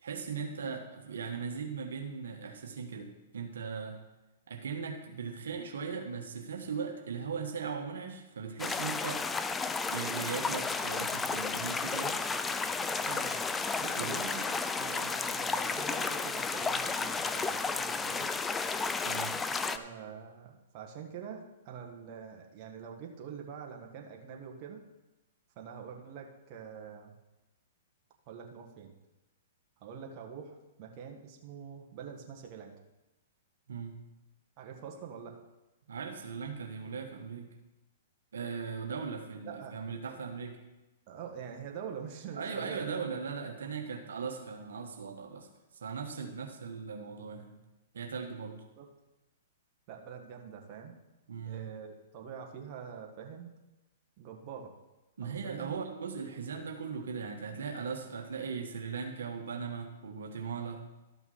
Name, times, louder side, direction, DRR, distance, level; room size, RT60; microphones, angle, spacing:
voice 1, 0.0-4.0 4.5-9.2 9.9-12.2 13.9-14.2 14.9-15.1 19.0-19.4 33.7-34.0 35.9-37.5 38.3-40.6 42.3-47.6 47.9-48.6 51.3-51.7 55.2-60.8, right 5 dB, 80° right, 3 dB, 1.3 m, -39 dB
sound 1, 8.6-19.8, left 4 dB, 10° left, 0.5 m, -32 dB
voice 2, 13.1-18.3 19.6-24.8 25.5-27.1 28.3-28.9 29.8-32.7 34.6-35.4 39.4-40.2 41.1-43.1 46.1-46.3 48.8-48.9 49.9-50.9 51.4-53.5 54.2-54.7 55.2-55.8, right 7 dB, 40° right, 1 dB, 1.6 m, -45 dB
13.0 x 6.0 x 5.6 m, 1.0 s
hypercardioid pair, 135°, 0 cm